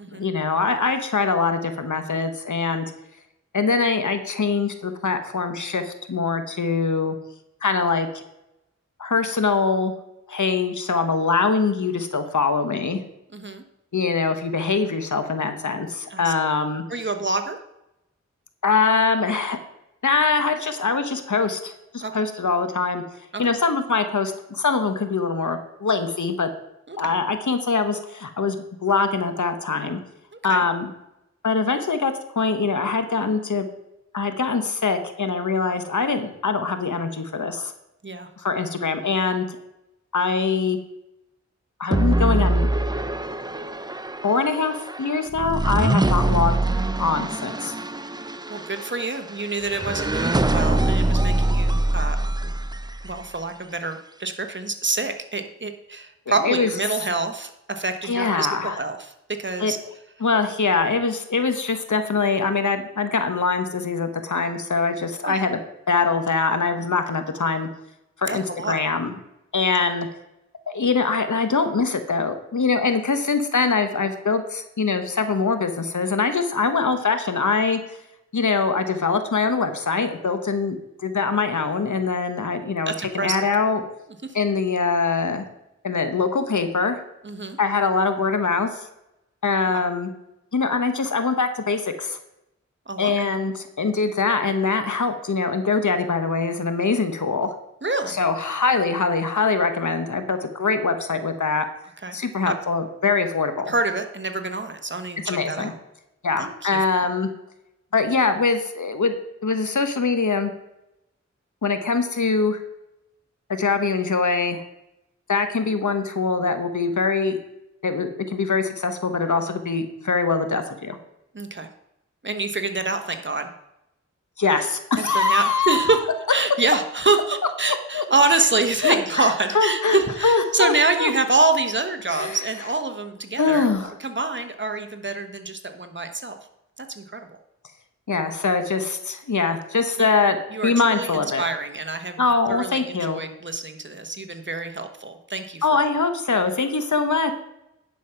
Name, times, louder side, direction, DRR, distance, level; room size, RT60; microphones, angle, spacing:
voice 1, 0.1-2.8 3.5-7.2 7.6-8.2 9.0-9.9 10.3-13.0 13.9-16.8 18.6-19.6 20.0-23.0 23.4-26.5 27.0-30.0 30.4-30.9 31.4-33.7 34.1-37.7 38.4-39.4 40.1-40.8 41.8-42.7 44.2-46.5 47.0-47.8 56.3-56.7 58.1-58.8 59.6-59.7 60.2-65.6 65.9-67.7 68.2-69.2 69.5-70.1 70.7-78.0 78.3-83.8 84.3-85.4 85.8-87.0 87.6-88.8 89.4-90.1 90.5-92.2 93.0-97.5 98.1-101.7 102.1-103.7 105.2-105.7 106.2-107.3 107.9-109.1 109.4-110.5 111.6-112.6 113.5-114.6 115.3-117.4 117.8-121.0 124.4-126.0 127.7-128.0 128.8-131.1 132.1-132.4 133.4-133.9 138.1-140.4 140.6-141.4 142.2-143.2 145.6-147.3, left 4 dB, 85° left, 9 dB, 1.1 m, -23 dB
voice 2, 13.3-13.6 16.1-16.3 16.9-17.6 22.0-22.2 23.3-23.4 26.9-27.1 30.3-30.6 38.0-38.3 48.5-52.2 53.0-59.1 59.4-59.8 65.2-65.4 68.3-68.8 82.9-83.4 84.2-84.3 87.2-87.6 89.7-89.8 92.9-93.1 97.8-98.2 102.0-102.2 102.5-102.6 103.7-105.7 106.4-106.8 121.3-121.7 122.2-123.5 125.0-126.0 126.3-133.7 134.0-136.4 136.8-137.3 140.0-140.1 140.5-141.1 141.4-142.2 142.5-145.9, right 3 dB, 40° right, 7 dB, 1.2 m, -26 dB
sound 1, 41.9-53.2, right 2 dB, 15° right, 0.5 m, -24 dB
10.5 x 5.6 x 5.8 m, 0.86 s
wide cardioid pair, 40°, 29 cm